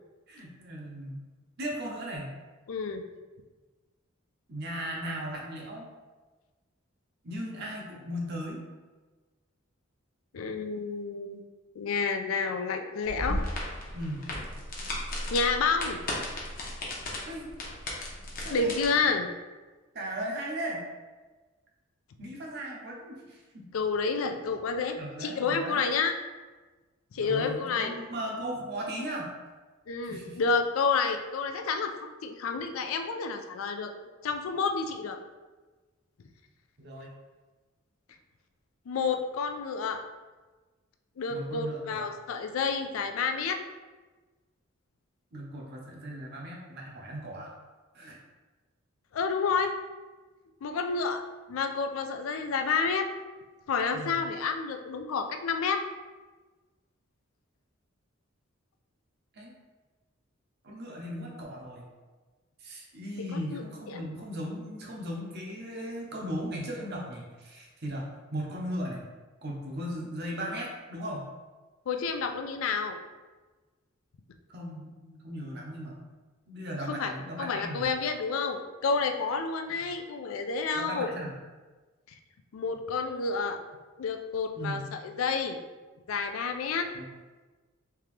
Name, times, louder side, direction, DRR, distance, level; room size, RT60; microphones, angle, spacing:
voice 1, 0.3-1.2 1.6-2.3 4.5-5.9 7.2-8.6 13.9-14.3 17.2-17.5 18.4-19.1 19.9-20.8 22.2-23.7 25.0-25.8 27.1-29.4 30.0-30.4 36.8-37.1 41.3-42.1 45.3-47.5 47.9-48.2 53.9-54.2 59.3-59.5 60.6-61.9 62.6-69.0 69.4-71.3 74.5-75.9 76.5-77.9 80.7-81.3 84.6-84.8 86.9-87.0, equal, 55° right, -2 dB, 0.7 m, -37 dB
voice 2, 2.7-3.0 10.3-11.4 11.8-13.4 15.3-16.0 18.5-19.3 23.7-26.1 27.1-27.9 29.9-31.9 32.2-33.9 34.2-35.2 38.9-40.0 41.2-43.6 49.1-49.7 50.6-53.1 53.7-55.8 63.3-64.1 71.9-73.0 76.9-81.1 82.5-83.6 84.0-85.6 86.1-86.9, left 5 dB, 80° left, 6 dB, 0.4 m, -29 dB
sound 1, 13.0-18.9, left 1 dB, 45° left, 0.8 m, -35 dB
3.5 x 2.9 x 3.1 m, 1.3 s
head